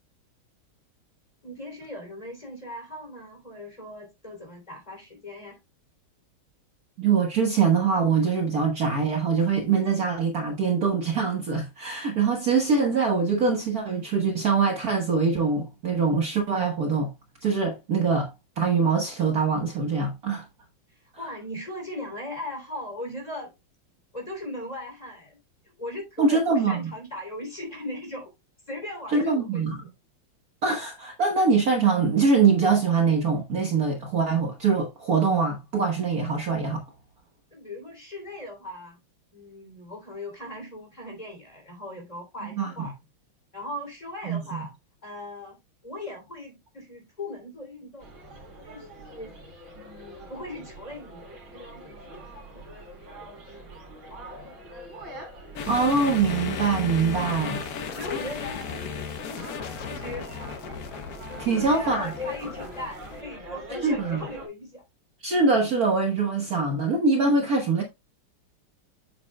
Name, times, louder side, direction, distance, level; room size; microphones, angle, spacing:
voice 1, 1.4-5.6 20.9-23.5 24.1-25.4 25.6-28.3 28.7-29.9 37.5-39.0 39.3-42.9 43.5-44.7 45.0-48.1 48.6-52.7 53.4-53.8 54.1-54.5 57.8-59.0 59.4-59.5 59.9-60.3 61.4-64.8, left 1 dB, 20° left, 3.2 m, -39 dB
voice 2, 7.0-17.1 17.4-18.3 18.6-20.5 26.2-26.9 29.1-29.8 30.6-36.8 42.6-42.9 44.3-44.6 55.6-57.6 61.4-62.1 62.4-62.5 63.8-64.2 65.2-67.8, right 5 dB, 50° right, 1.5 m, -23 dB
sound 1, 48.0-64.5, left 1 dB, 65° right, 3.9 m, -42 dB
sound 2, 55.6-63.2, left 7 dB, 55° left, 1.2 m, -35 dB
8.2 x 7.6 x 2.2 m
omnidirectional pair, 2.3 m